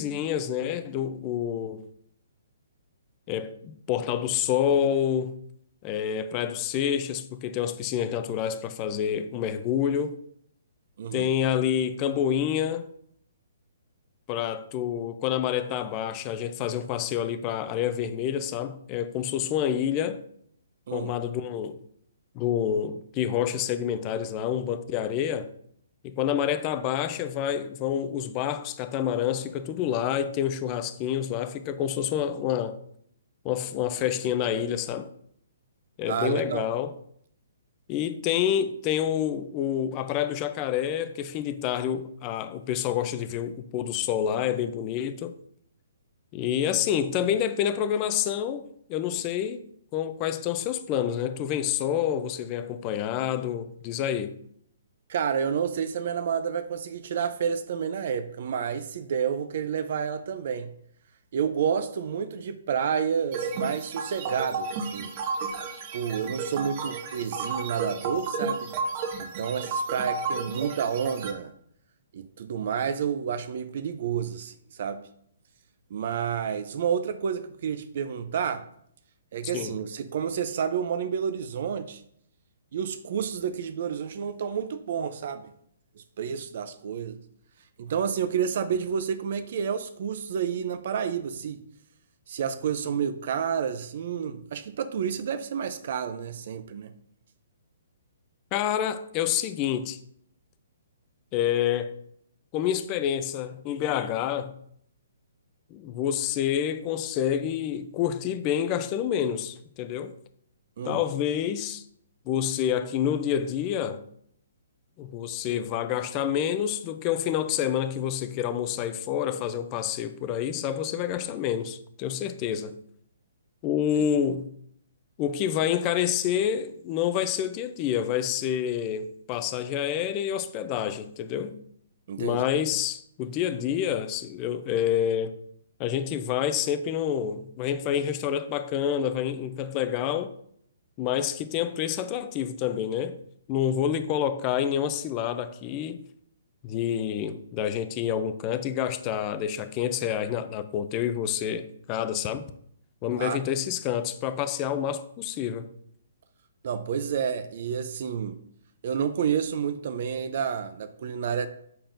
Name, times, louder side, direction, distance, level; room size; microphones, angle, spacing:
voice 1, 0.0-1.8 3.3-5.4 5.8-10.2 11.1-12.9 14.3-20.2 20.9-21.8 22.3-25.5 26.0-32.8 33.4-35.1 36.0-36.9 37.9-45.3 46.3-49.6 49.9-54.4 79.5-79.8 98.5-100.0 101.3-102.0 102.5-104.5 105.7-110.1 110.8-111.8 112.3-114.0 115.0-122.7 123.6-124.5 125.2-131.5 132.2-135.4 135.8-140.3 141.0-143.2 143.5-146.0 146.6-152.5 153.0-155.7, left 9 dB, 25° left, 0.5 m, -28 dB
voice 2, 11.0-11.3 20.9-21.1 36.1-36.7 55.1-60.7 61.3-65.1 65.9-68.7 69.2-71.5 72.1-75.1 75.9-78.6 79.3-82.0 82.7-85.5 86.2-87.2 87.8-91.6 92.3-96.9 110.8-111.0 124.0-124.1 132.1-132.4 153.2-153.4 156.6-158.4 158.8-161.5, right 7 dB, 50° right, 0.5 m, -30 dB
sound 1, 63.3-71.3, right 4 dB, 30° right, 0.9 m, -32 dB
7.2 x 6.8 x 2.6 m
hypercardioid pair, 165°, 0 cm